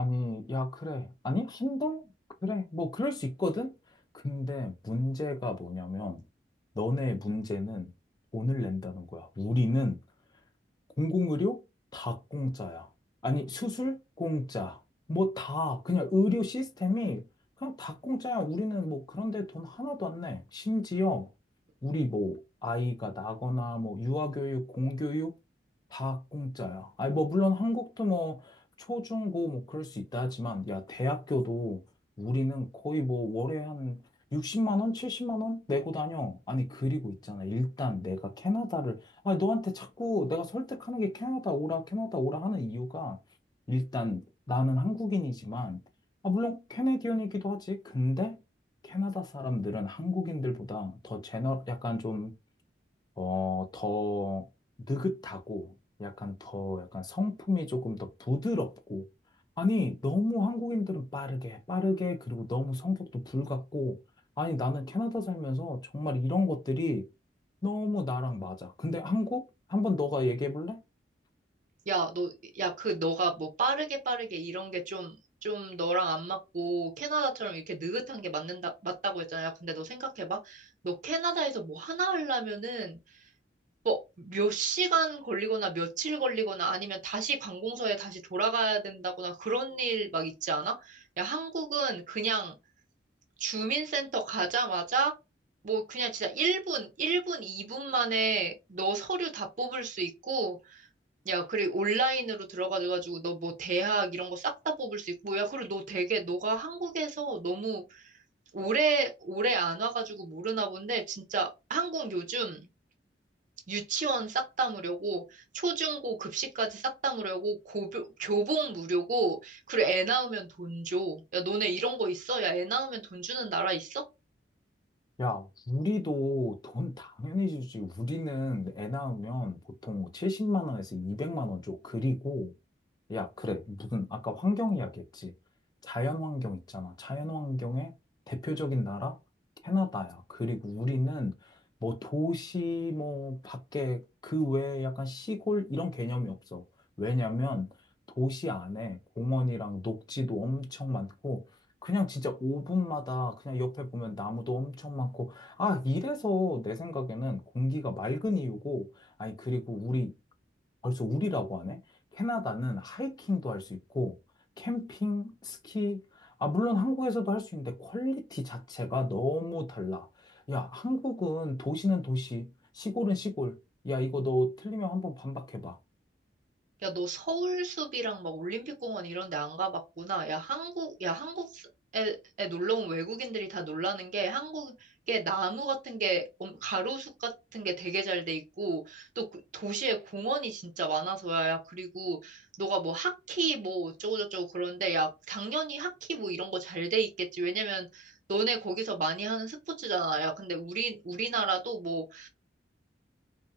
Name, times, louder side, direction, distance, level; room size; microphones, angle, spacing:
voice 1, 0.0-2.1 2.4-3.7 4.1-6.2 6.8-7.9 8.3-10.0 11.0-11.6 11.9-12.9 13.2-14.8 15.1-17.3 17.6-21.3 21.8-25.3 25.9-31.8 32.2-34.0 34.3-43.2 43.7-45.8 46.2-48.4 48.8-52.4 53.2-54.5 54.9-55.7 56.0-59.1 59.6-64.0 64.4-67.1 67.6-69.4 69.7-70.8 125.2-132.5 133.1-135.3 135.8-137.9 138.3-139.2 139.6-141.5 141.8-146.6 147.0-147.7 148.2-151.4 151.8-160.1 160.8-161.8 162.1-164.1 164.6-172.5 172.7-173.6 173.8-175.8, left 2 dB, 25° left, 0.4 m, -31 dB
voice 2, 71.9-75.2 75.4-83.0 83.8-92.5 93.4-95.1 95.6-100.9 101.3-108.1 108.5-112.7 113.7-124.0 176.8-181.7 181.9-184.7 185.1-202.3, right 3 dB, 45° right, 0.5 m, -31 dB
2.7 x 2.4 x 2.2 m
head